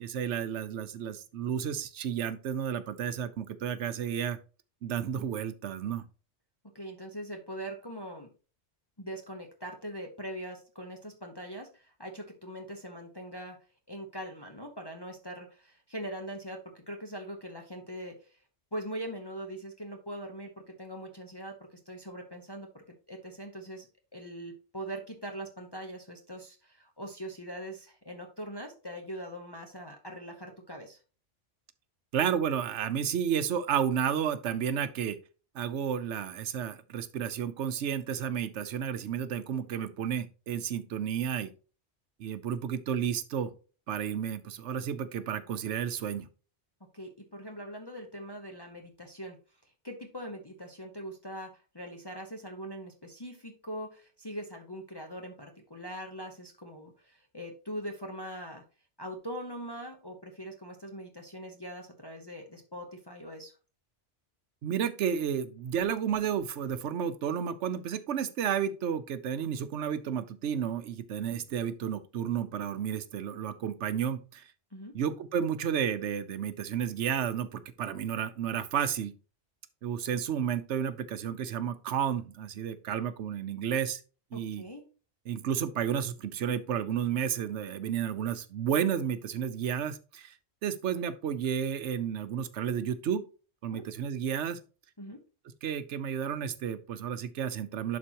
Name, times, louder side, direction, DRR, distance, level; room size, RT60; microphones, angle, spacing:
voice 1, 0.0-4.4 4.8-6.0 32.1-35.2 35.5-41.5 42.2-43.5 43.9-46.3 64.6-74.4 74.9-79.1 79.8-84.0 84.3-84.6 85.3-90.3 90.6-93.3 93.6-94.6 95.6-98.0, right 8 dB, 75° right, 13 dB, 1.0 m, -32 dB
voice 2, 6.7-8.3 9.0-13.6 13.9-18.4 18.7-23.9 24.1-31.0 46.9-49.4 49.8-58.6 59.0-63.5 74.7-75.0 84.3-84.9 93.7-93.8 95.0-95.2, equal, 25° left, 2 dB, 0.9 m, -42 dB
11.0 x 4.2 x 2.9 m, 0.35 s
omnidirectional pair, 1.2 m